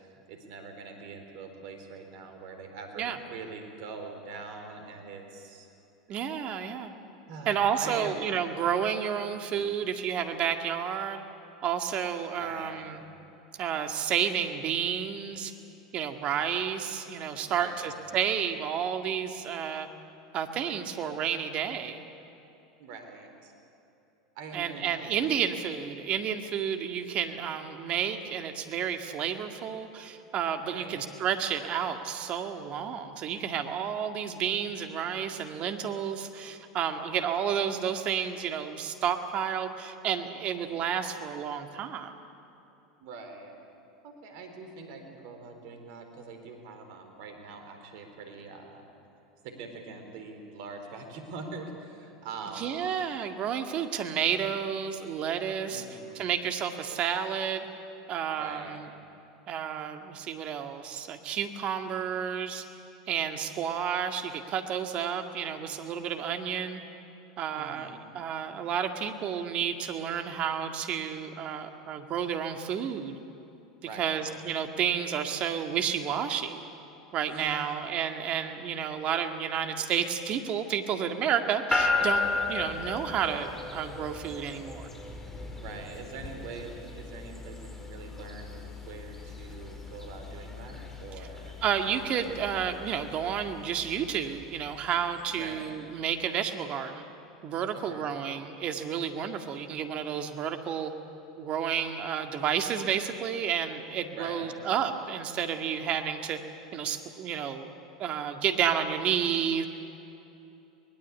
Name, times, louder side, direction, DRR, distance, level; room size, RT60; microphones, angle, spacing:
voice 1, 0.0-5.7 7.3-8.2 12.3-12.9 17.5-17.9 22.8-23.5 24.4-25.2 30.7-31.0 43.0-43.6 44.0-48.9 49.4-52.8 55.7-56.3 58.4-58.8 67.5-68.0 73.8-74.2 77.3-77.7 85.5-91.6 95.4-95.6 97.7-98.1 104.1-104.6, right 4 dB, 60° right, 5 dB, 4.1 m, -43 dB
voice 2, 6.1-6.9 7.5-11.2 11.6-13.0 13.6-15.5 15.9-19.9 20.3-22.0 24.5-42.1 52.5-55.8 56.1-57.7 58.1-58.9 59.5-62.7 63.1-66.8 67.4-73.2 74.0-76.6 77.1-84.9 91.6-97.1 97.4-100.9 101.4-106.4 106.7-107.7 108.0-109.7, right 8 dB, 45° right, 6 dB, 2.0 m, -31 dB
sound 1, 81.7-96.0, left 3 dB, 10° left, 4.9 m, -36 dB
23.5 x 21.0 x 8.4 m, 2.8 s
hypercardioid pair, 85°, 3 cm